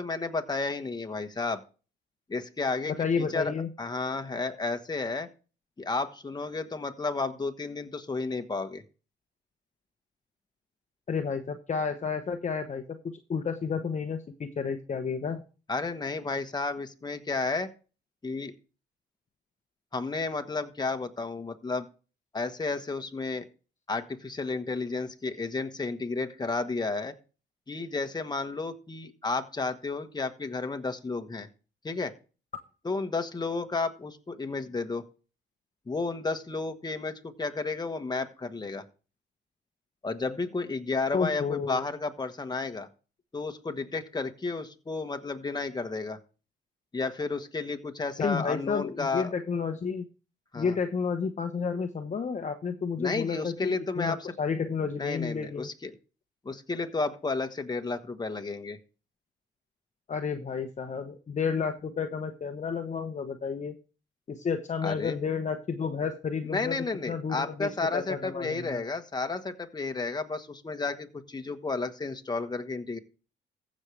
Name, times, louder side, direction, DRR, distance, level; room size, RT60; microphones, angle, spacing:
voice 1, 0.0-1.6 2.3-3.5 3.8-5.3 5.8-8.8 15.7-17.7 18.2-18.5 19.9-21.9 22.3-23.5 23.9-27.1 27.7-31.5 31.8-32.1 32.8-35.0 35.9-38.8 40.0-42.9 43.3-46.2 46.9-49.3 50.5-50.8 53.0-54.3 55.0-55.9 56.4-58.8 64.8-65.2 66.5-73.0, left 3 dB, 20° left, 7 dB, 1.3 m, -32 dB
voice 2, 2.9-3.7 11.1-13.0 13.3-15.4 41.1-41.8 48.2-50.1 50.6-55.7 60.1-63.7 64.3-66.8 67.1-68.8, left 5 dB, 35° left, 6 dB, 1.0 m, -31 dB
15.0 x 6.3 x 3.3 m, 0.34 s
cardioid pair, 90°, 20 cm